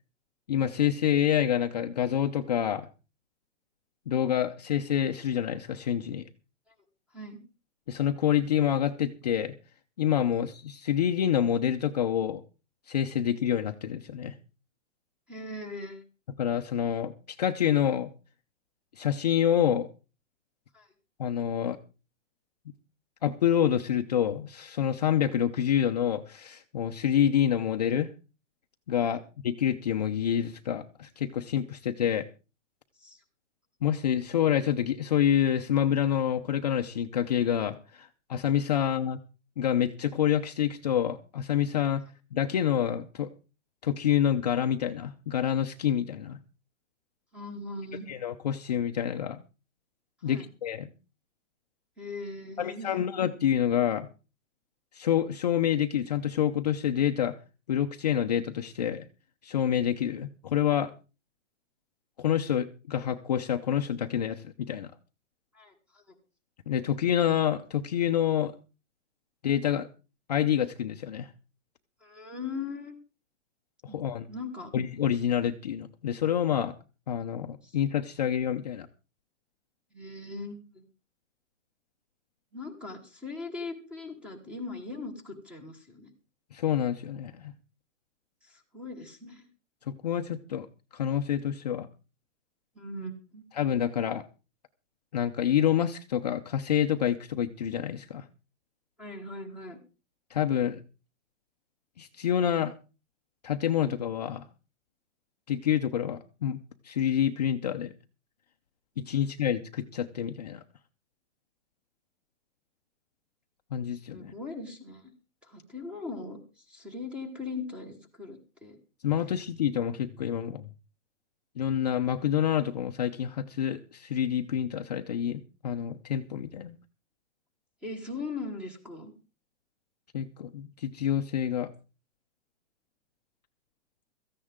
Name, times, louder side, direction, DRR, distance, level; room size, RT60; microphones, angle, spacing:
voice 1, 0.5-2.9 4.1-6.3 7.9-9.5 10.0-12.4 12.9-14.3 16.4-18.1 19.0-19.9 21.2-21.8 23.2-28.1 28.9-32.3 33.8-39.2 39.6-42.0 42.3-43.3 43.8-46.4 48.1-49.4 50.2-50.9 52.6-54.1 54.9-57.4 57.7-59.1 59.4-60.9 62.2-64.9 66.7-68.5 69.4-69.9 70.3-71.3 73.8-74.3 74.7-76.7 77.1-78.9 86.5-87.5 89.9-90.7 90.9-91.9 93.5-94.3 95.1-98.3 100.3-100.8 102.0-102.7 103.4-104.4 105.5-106.6 106.8-107.9 109.0-110.6 113.7-114.3 119.0-120.6 121.6-126.8 130.1-131.7, left 9 dB, 35° left, 5 dB, 0.7 m, -27 dB
voice 2, 15.3-16.0 20.7-20.9 29.0-29.1 33.0-33.2 47.3-48.1 50.2-50.5 52.0-53.0 65.5-66.0 72.0-73.0 73.9-74.7 77.6-77.8 79.9-80.8 82.5-86.1 88.4-89.4 92.7-93.4 99.0-99.8 109.1-109.2 114.1-115.1 115.4-118.8 127.8-129.1, left 3 dB, 5° right, 6 dB, 1.4 m, -40 dB
16.5 x 14.5 x 3.6 m, 0.33 s
hypercardioid pair, 180°, 37 cm